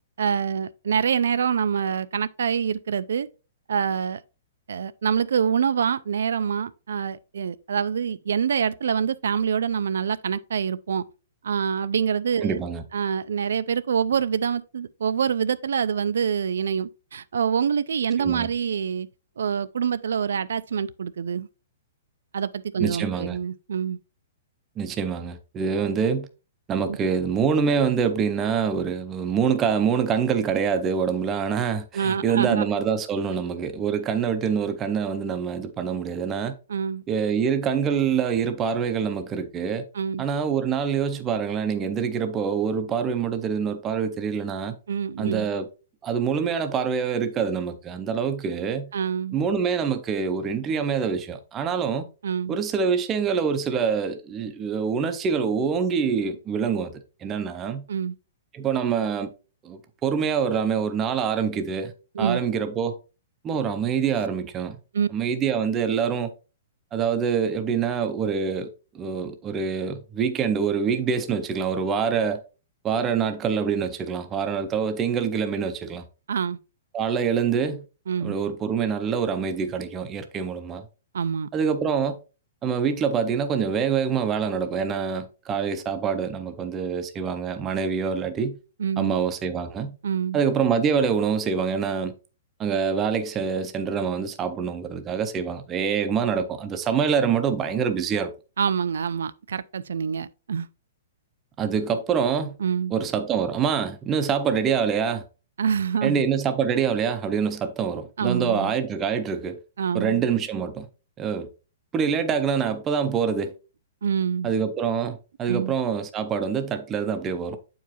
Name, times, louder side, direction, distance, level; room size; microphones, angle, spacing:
voice 1, 0.2-3.3 3.7-4.2 4.7-11.0 11.4-12.6 12.9-19.1 19.4-21.5 22.3-24.0 26.8-27.0 31.9-32.7 36.7-37.0 39.9-40.2 44.9-45.5 48.9-49.4 52.2-52.6 57.9-58.1 62.1-62.4 64.9-65.1 76.3-76.6 78.1-78.4 81.1-81.5 88.8-89.1 90.0-90.4 98.6-100.7 102.6-102.9 105.6-106.2 108.2-108.7 109.8-110.2 114.0-114.5 115.5-115.7, right 7 dB, 90° right, 0.4 m, -26 dB
voice 2, 12.4-12.8 18.2-18.5 22.8-23.4 24.8-26.3 26.7-36.5 37.1-39.9 40.2-44.8 45.2-45.7 46.0-48.9 49.3-52.0 52.5-57.9 58.5-59.3 59.6-61.9 62.2-63.0 63.4-64.8 65.1-66.3 66.9-68.7 68.9-72.4 72.8-76.0 76.9-77.8 78.2-80.9 81.5-82.2 82.6-88.6 89.0-90.0 90.3-92.1 92.6-98.3 101.6-102.6 102.9-105.2 106.0-109.6 109.9-110.9 111.2-111.5 111.9-113.5 114.4-117.6, right 6 dB, 15° right, 0.4 m, -25 dB
8.1 x 4.7 x 2.9 m
hypercardioid pair, 175°, 0 cm